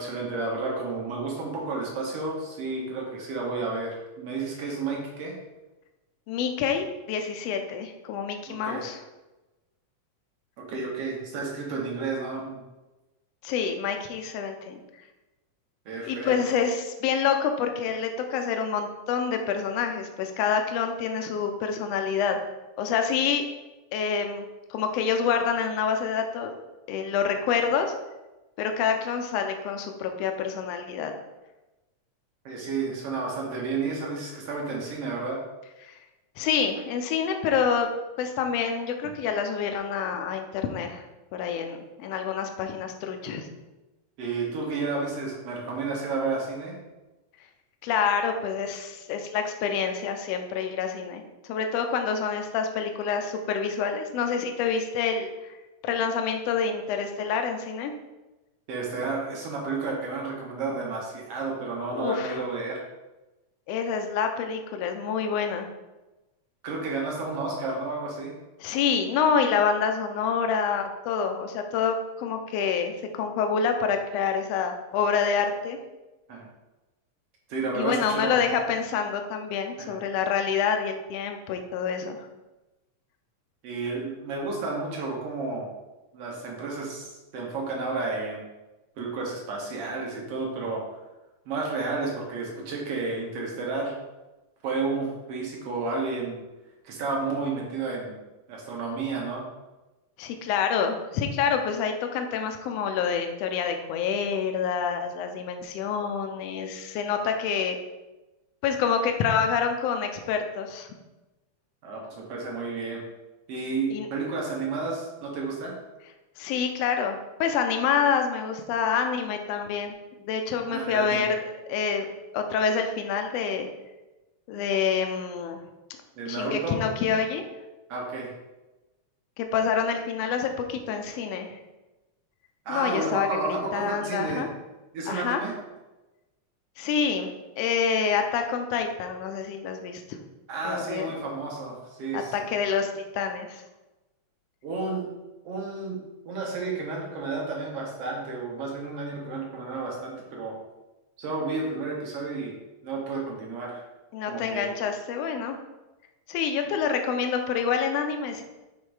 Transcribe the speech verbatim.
Excelente, la verdad, como me gusta un poco el espacio, sí, creo que sí la voy a ver. ¿Me dices que es Mike qué? Mickey diecisiete, como Mickey Ok, Mouse. ok, ok. Está escrito en inglés, ¿no? Sí, Mikey diecisiete. Y pues Perfecto. es bien loco porque le toca hacer un montón de personajes, pues cada clon tiene su personalidad. O sea, sí, em, como que ellos guardan en una base de datos eh, los recuerdos, pero cada clon sale con su propia personalidad. Eh, sí, suena bastante bien. Y esa dices que estaba en el cine, ¿verdad? Sí, en cine, pero pues también yo creo que ya la subieron a, a internet, por ahí en, en algunas páginas truchas. Y tú que ya la viste, ¿me recomiendas ir a ver al cine? Claro, pues es, es la experiencia siempre ir al cine, sobre todo cuando son estas películas super visuales. No sé si te viste el relanzamiento de Interestelar en cine. Este, ah, es una película que me han recomendado demasiado, pero no, no la he Uf, podido ver. esa es la película, es muy buena. Creo que ganó hasta un Oscar, ¿no? Algo así. Sí, no, y la banda sonora, todo, o sea, todo como que se confabula para crear esa obra de arte. Ah, sí, la Y verdad sí bueno, uno lo suena. deja pensando también sobre la realidad y el tiempo y todo eso. Y me gusta mucho cómo las empresas se enfocan ahora en películas espaciales y todo, pero más reales, porque escuché que Interestelar fue un físico, alguien que estaba muy metido en astronomía, ¿no? Sí, claro, sí, claro, pues ahí tocan temas como lo de teoría de cuerdas, las dimensiones, se nota que pues como que trabajaron con expertos. Ah, pues me parece muy bien. ¿Y Y películas animadas no te gustan? sí, claro, pues animadas, me gusta anime también. De hecho, me fui a ver ¿De, eh, otra vez el final de, de mm, de Shingeki no Naruto? Kyoji, Ah, ok. que pasaron el final hace poquito en cine. No, yo Ah, estaba ¿a, a poco fue en gritando, cine? ajá, ¿Es un anime? ajá. Sí, eh, Attack on Titan, no sé si lo has visto. Ah, sí, muy También, famoso. Sí, es Ataque de los Titanes. un, un, una serie que me han recomendado también bastante, o más bien un anime que me han recomendado bastante, pero solo vi el primer episodio y no pude continuar. ¿No te Como que, enganchaste? Bueno, sí, yo te lo recomiendo, pero igual en animes.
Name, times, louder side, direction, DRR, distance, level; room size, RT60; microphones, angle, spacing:
voice 1, 0.0-5.4 8.5-8.9 10.6-12.6 15.9-16.4 32.5-35.4 44.2-46.8 58.7-62.8 66.6-68.3 76.3-76.4 77.5-78.4 79.8-80.0 83.6-85.7 86.1-88.4 89.0-90.8 91.5-94.0 94.6-96.4 96.8-98.2 98.5-99.5 111.8-113.0 113.5-115.7 120.7-121.2 126.2-126.8 127.9-128.3 132.7-134.4 134.9-135.5 140.5-142.5 144.6-145.1 145.4-146.0 146.3-150.6 151.2-152.5 152.8-153.8 154.2-154.7, right 3 dB, 60° right, -2 dB, 2.1 m, -31 dB
voice 2, 6.3-9.0 13.4-14.8 16.1-22.4 22.8-23.4 23.9-24.4 24.7-26.5 26.9-27.9 28.6-31.1 35.8-35.9 36.4-37.9 38.2-41.0 41.3-43.5 47.8-51.2 51.5-55.3 55.8-57.9 61.9-62.4 63.7-65.7 68.6-75.8 77.7-82.3 100.2-107.8 108.6-110.9 113.9-114.1 116.4-119.9 120.2-122.1 122.3-123.7 124.5-125.6 126.3-127.4 129.4-131.6 132.7-134.5 135.1-135.4 136.8-140.2 140.6-141.1 142.1-143.6 154.1-155.5 156.3-158.4, left 6 dB, 75° left, 5 dB, 1.6 m, -27 dB
6.3 x 3.8 x 4.8 m, 1.1 s
omnidirectional pair, 3.5 m